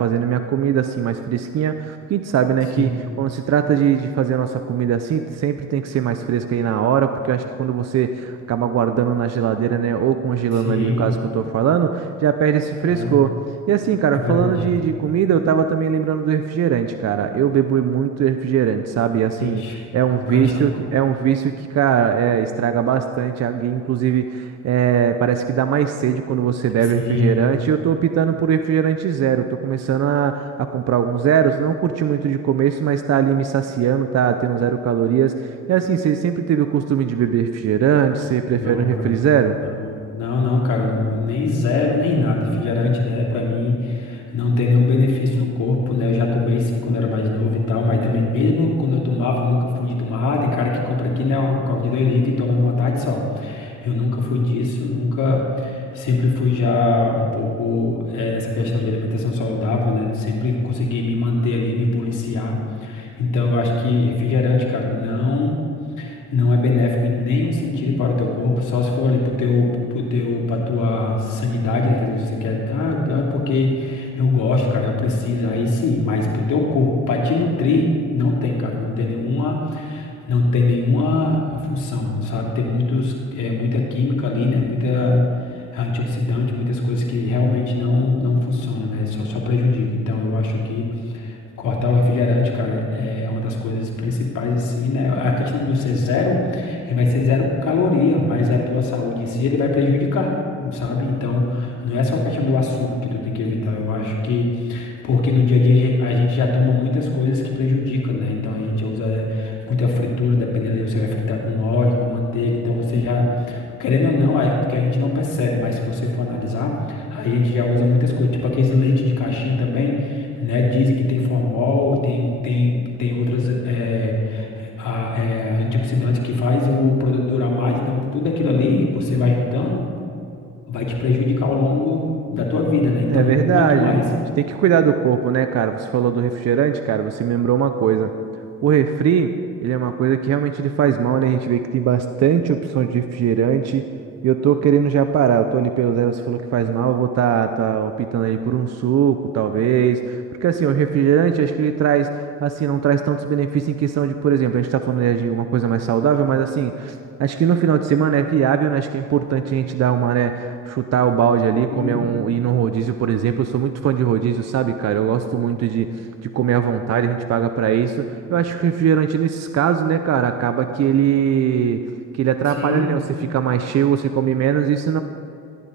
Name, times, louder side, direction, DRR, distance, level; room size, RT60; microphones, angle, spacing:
voice 1, 0.0-2.9 3.2-13.3 13.7-19.6 19.9-39.6 133.1-138.1 138.6-139.3 139.6-143.8 144.2-165.9 166.2-171.8 172.2-173.0 173.3-175.0, right 8 dB, 60° right, 8 dB, 0.7 m, -20 dB
voice 2, 10.5-11.1 12.9-13.1 14.1-14.6 19.4-19.7 20.3-20.5 26.9-27.3 38.5-39.1 39.7-65.6 66.0-129.9 130.7-134.0 161.7-162.0 172.5-173.0, left 3 dB, 80° left, -2 dB, 2.8 m, -21 dB
15.0 x 10.5 x 4.1 m, 2.6 s
cardioid pair, 90°, 30 cm